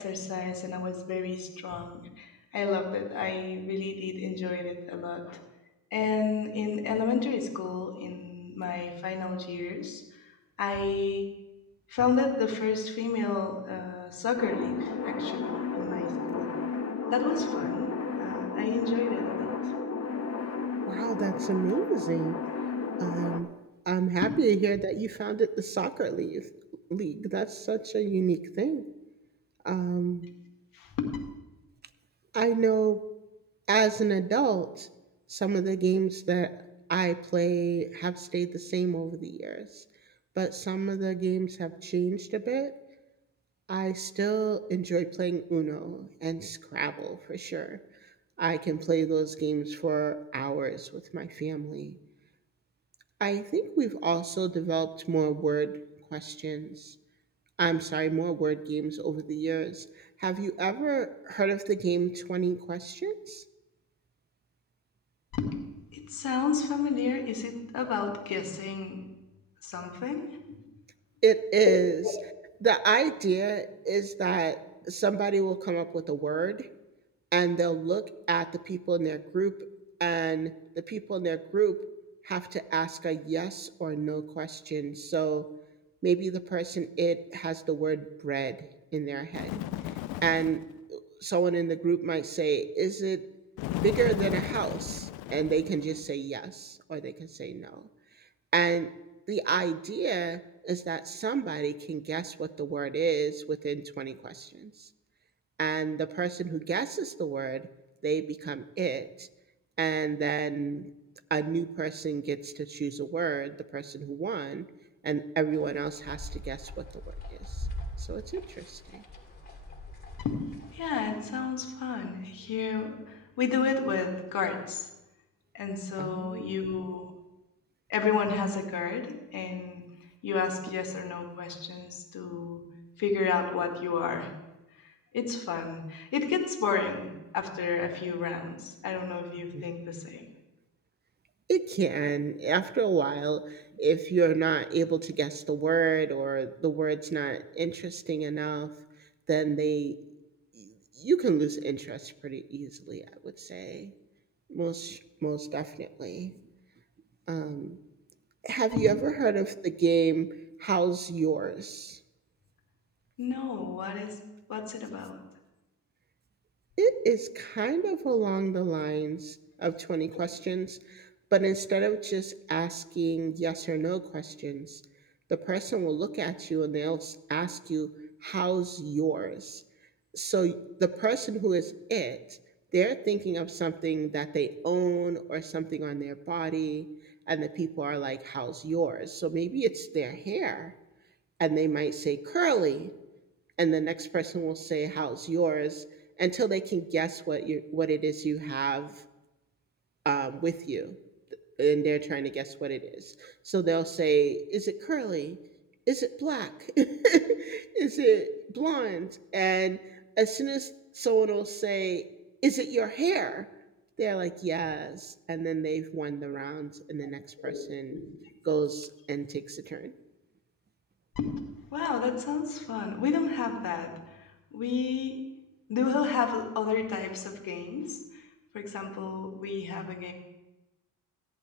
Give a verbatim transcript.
exercise and I was very strong. I loved it. I really did enjoy it a lot. And in elementary school, in my final years, I founded the first female uh, soccer league actually in my school. That was fun. Uh, I enjoyed it a lot. Wow, that's amazing. Um, I'm happy to hear that you founded the soccer league. League. That's such a unique thing. Um, I know as an adult, some of the games that I play have stayed the same over the years, but some of the games have changed a bit. I still enjoy playing Uno and Scrabble for sure. I can play those games for hours with my family. I think we've also developed more word questions. I'm sorry, more word games over the years. Have you ever heard of the game twenty Questions? It sounds familiar. Is it about guessing something? It is. The idea is that somebody will come up with a word and they'll look at the people in their group, and the people in their group have to ask a yes or no question. So maybe the person it has the word bread in their head, and someone in the group might say, "Is it bigger than a house?" And they can just say yes or they can say no. And the idea is that somebody can guess what the word is within twenty questions. And the person who guesses the word, they become it. And then a new person gets to choose a word, the person who won, and everyone else has to guess what the word is. So it's interesting. Yeah, it sounds fun. Here we do it with cards. And so Oh, you everyone has a card and you ask yes or no questions to figure out what you are. It's fun. It gets boring after a few rounds. I don't know if you think the same. it can, after a while, if you're not able to guess the word or the word's not interesting enough, then they you can lose interest pretty easily, I would say. Most most definitely. Um, have you ever heard of the game How's Yours? No, what is what's it about? It is kind of along the lines of twenty questions, but instead of just asking yes or no questions, the person will look at you and they'll s- ask you, "How's yours?" So the person who is it, they're thinking of something that they own or something on their body, and the people are like, "How's yours?" So maybe it's their hair, and they might say curly, and the next person will say, "How's yours?" until they can guess what you what it is you have um, with you, and they're trying to guess what it is. So they'll say, "Is it curly? Is it black? Is it blonde?" And as soon as someone will say, "Is it your hair?" they're like, "Yes," and then they've won the round, and the next person goes and takes a turn. Wow, that sounds fun. We don't have that. We do have other types of games. For example, we have a game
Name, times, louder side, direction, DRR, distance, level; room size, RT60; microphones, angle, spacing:
voice 1, 0.0-5.4 5.9-10.0 10.6-11.3 11.9-16.5 17.1-17.9 18.2-19.7 24.2-24.3 30.7-31.2 65.4-65.5 65.9-69.0 69.6-70.3 71.7-72.1 120.2-120.5 120.7-124.9 125.5-127.1 127.9-129.8 130.2-132.6 133.0-134.3 135.1-140.3 163.2-164.1 164.5-165.2 217.4-217.6 217.9-218.0 221.2-221.3 221.7-223.9 224.5-225.2 225.7-228.0 228.5-230.1, left 6 dB, 70° left, 2 dB, 2.3 m, -31 dB
sound 1, 14.4-23.4, left 5 dB, 45° left, 1.3 m, -33 dB
voice 2, 20.9-22.4 23.0-23.5 23.9-26.5 26.9-28.8 29.6-30.3 32.3-33.0 33.7-34.9 35.3-36.5 36.9-39.8 40.4-42.7 43.7-47.8 48.4-52.0 53.2-55.7 56.1-56.9 57.6-63.4 71.2-72.0 72.6-74.6 74.8-76.7 77.3-79.5 80.0-81.8 82.2-85.5 86.0-89.6 90.2-90.6 90.9-93.2 93.8-97.9 98.5-98.9 99.3-104.7 105.6-107.7 108.0-109.3 109.8-110.9 111.3-114.7 115.0-116.8 117.6-117.7 118.0-119.0 126.0-126.5 139.5-139.7 141.5-148.7 149.3-150.0 150.6-153.9 154.5-156.3 157.3-157.8 158.4-160.3 160.6-162.0 166.8-174.8 175.3-177.9 178.2-179.6 180.1-182.2 182.7-186.9 187.3-190.7 191.4-192.9 193.6-195.8 196.2-198.9 200.0-201.0 201.6-205.4 205.9-209.8 210.2-210.7 210.9-212.0 212.4-213.5 214.0-218.0 218.4-219.9, right 6 dB, 25° right, 15 dB, 0.7 m, -29 dB
Bird, 89.3-90.7 93.6-96.1, left 13 dB, 90° left, 0.6 m, -34 dB
sound 2, 115.5-121.0, left 1 dB, 25° left, 2.9 m, -41 dB
16.5 x 11.0 x 3.5 m, 1.0 s
cardioid pair, 75°, 36 cm